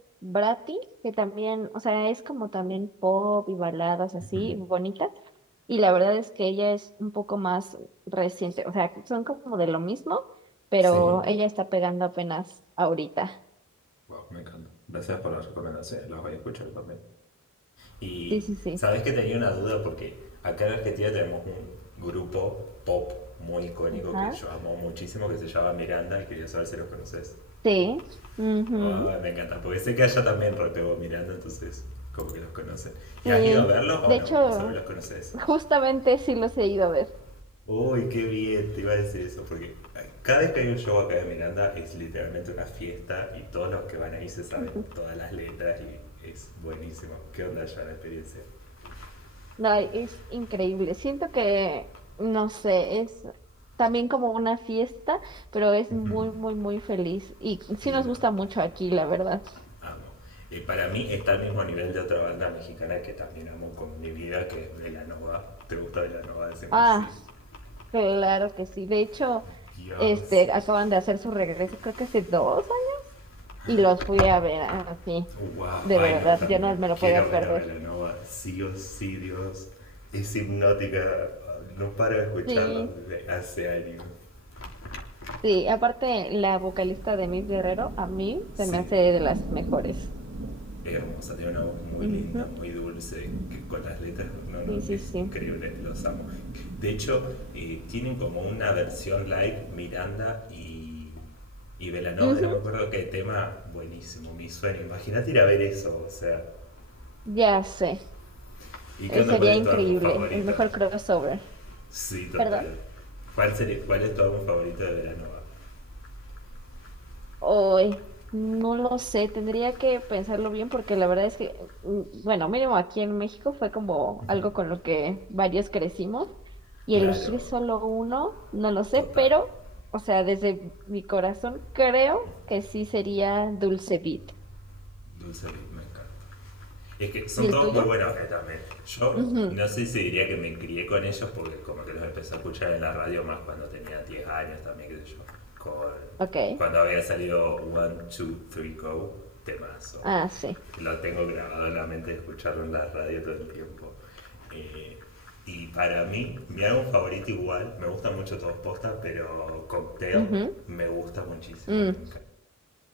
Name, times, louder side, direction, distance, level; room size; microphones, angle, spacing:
voice 1, 0.2-5.1 5.7-7.9 8.1-10.2 10.7-12.4 12.8-13.4 18.3-18.8 23.9-24.4 27.6-28.0 28.4-29.1 33.2-33.6 34.1-34.7 35.3-37.1 44.6-44.8 49.6-51.8 52.2-53.1 53.8-59.4 66.7-67.1 67.9-69.4 70.0-73.0 73.7-75.3 75.8-77.6 82.5-82.9 85.4-90.0 92.0-92.5 94.7-95.3 102.2-102.6 107.3-108.0 109.1-111.4 112.4-112.7 117.4-118.0 118.3-126.3 126.9-129.5 129.9-134.2 137.4-137.8 139.1-139.5 146.2-146.6 150.0-150.6 160.1-160.5 161.7-162.0, right 2 dB, 20° right, 0.6 m, -25 dB
voice 2, 14.1-17.0 17.8-18.4 18.8-27.3 28.8-35.4 37.7-48.5 48.8-49.5 56.0-56.3 57.8-58.1 59.8-66.7 69.8-70.2 72.0-72.1 73.6-73.8 75.3-76.7 77.0-84.1 84.6-85.4 88.7-88.9 90.8-101.3 101.8-106.5 108.5-110.6 111.9-112.8 113.3-115.7 116.8-116.9 124.2-124.3 126.9-127.4 129.0-129.3 135.1-139.2 139.5-146.1 146.6-149.2 149.5-150.0 150.8-160.3 160.7-162.2, left 2 dB, 70° left, 3.3 m, -29 dB
Thunder / Rain, 86.3-100.4, right 1 dB, 55° right, 1.6 m, -38 dB
26.5 x 11.5 x 4.0 m
head